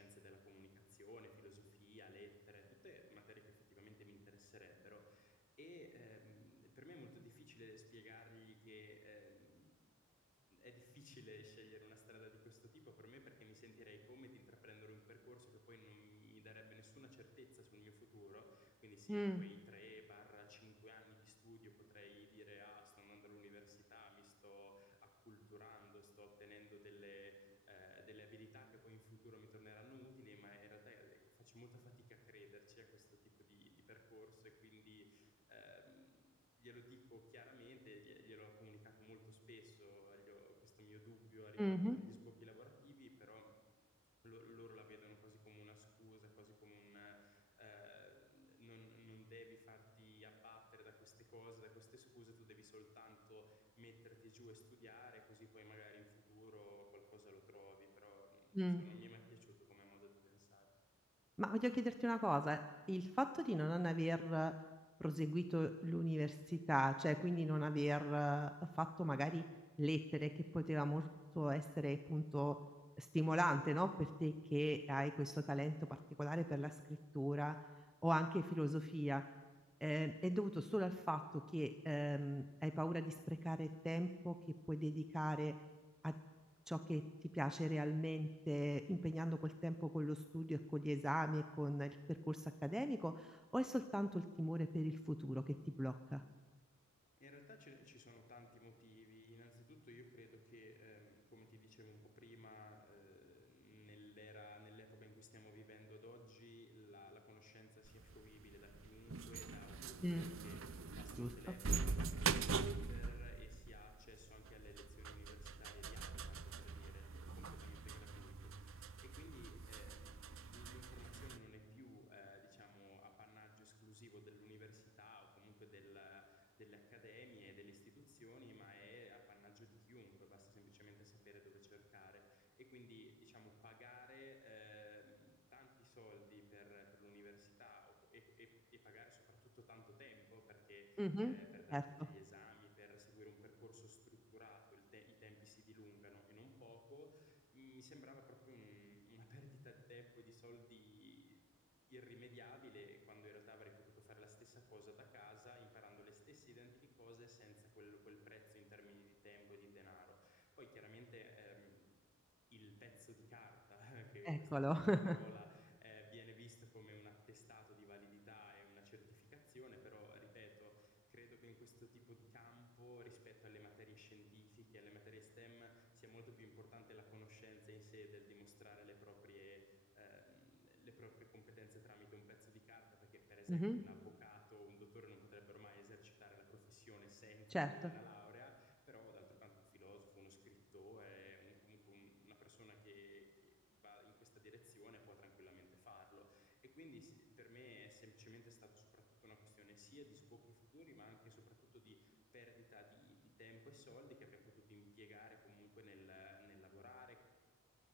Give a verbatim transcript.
scienze della comunicazione, filosofia, lettere, tutte materie che effettivamente mi interesserebbero, e ehm, per me è molto difficile spiegargli che eh, è difficile scegliere una strada di questo tipo per me, perché mi sentirei come di intraprendere un percorso che poi non mi darebbe nessuna certezza sul mio futuro, quindi sì, mm. quei tre cinque anni di studio potrei dire ah, sto andando all'università, mi sto acculturando, sto ottenendo delle, eh, delle abilità che poi in futuro mi torneranno utili, ma in realtà eh, faccio molta fatica a crederci a questo tipo di, di percorso, e quindi ehm, glielo dico chiaramente, gliel'ho comunicato molto spesso, ho questo mio dubbio a riguardo mm-hmm. degli sbocchi lavorativi, però lo, loro la vedono quasi come una scusa, quasi come un eh, non, non devi farti abbattere da queste cose, da queste scuse, tu devi soltanto metterti giù e studiare, così poi magari in futuro qualcosa lo trovi, però mm. non mi è mai piaciuto come modo di pensare. Ma voglio chiederti una cosa, il fatto di non aver proseguito l'università, cioè quindi non aver fatto magari lettere, che poteva molto essere appunto stimolante, no? Per te che hai questo talento particolare per la scrittura o anche filosofia, eh, è dovuto solo al fatto che ehm, hai paura di sprecare tempo che puoi dedicare a ciò che ti piace realmente, impegnando quel tempo con lo studio e con gli esami e con il percorso accademico, o è soltanto il timore per il futuro che ti blocca? In realtà ci sono tanti motivi. Innanzitutto io credo che, eh, come ti dicevo un po' prima, eh, nell'era, nell'epoca in cui stiamo vivendo ad oggi, la, la conoscenza sia fruibile da chiunque, da mm. che computer, e si ha accesso anche alle lezioni universitarie di altri, per dire, completamente gratuite. E quindi eh, l'informazione non è più eh, diciamo appannaggio esclusivo dell'università o comunque del, delle accademie e delle istituzioni, ma è appannaggio di chiunque, basta semplicemente sapere dove cercare. E quindi diciamo pagare eh, tanti soldi per, per l'università e, e, e pagare soprattutto tanto tempo, perché mm-hmm. eh, per dare gli esami, per seguire un percorso strutturato, il te- i tempi si dilungano e non poco, mi sembrava proprio un, una perdita di tempo e di soldi irrimediabile, quando in realtà avrei potuto fare la stessa cosa da casa, imparando le stesse identiche cose senza quel, quel prezzo in termini di tempo e di denaro. Poi chiaramente ehm, il pezzo di carta, che Eccolo. Parola, eh, viene visto come un attestato di validità e una certificazione, però ripeto, credo che in questo tipo di campo, rispetto alle materie scientifiche, alle materie STEM, sia molto più importante la conoscenza in sé, del dimostrare le proprie, eh, le proprie competenze tramite un pezzo di carta, perché per esempio mm-hmm. un avvocato o un dottore non potrebbero mai esercitare la professione senza certo. la laurea, però d'altro canto un filosofo, uno scrittore, un, comunque un, una persona che va in questa direzione può tranquillamente farlo. E quindi per me è semplicemente stato soprattutto una questione sia di sbocchi futuri, ma anche e soprattutto di perdita di, di tempo e soldi che avrei potuto impiegare comunque nel, nel lavorare,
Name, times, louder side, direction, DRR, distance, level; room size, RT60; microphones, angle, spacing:
voice 1, 0.0-9.8 10.5-33.1 33.4-43.5 44.2-60.7 97.2-151.4 151.9-161.9 162.5-207.2, left 1 dB, 40° left, 5 dB, 4.2 m, -60 dB
voice 2, 19.1-19.4 41.6-42.0 58.5-58.8 61.4-62.6 62.9-64.5 65.0-69.4 69.8-71.1 71.3-72.6 73.0-75.8 76.2-76.8 77.1-77.6 78.0-79.2 79.8-84.4 84.7-85.5 86.0-86.1 86.7-87.0 87.3-96.2 110.0-110.2 111.2-111.3 141.0-141.4 141.7-141.8 164.3-165.2 183.5-183.8 187.5-187.9, equal, 5° right, 8 dB, 1.0 m, -39 dB
sound 1, 107.8-121.4, right 4 dB, 70° right, 0.9 m, -44 dB
25.0 x 24.5 x 9.2 m, 1.2 s
head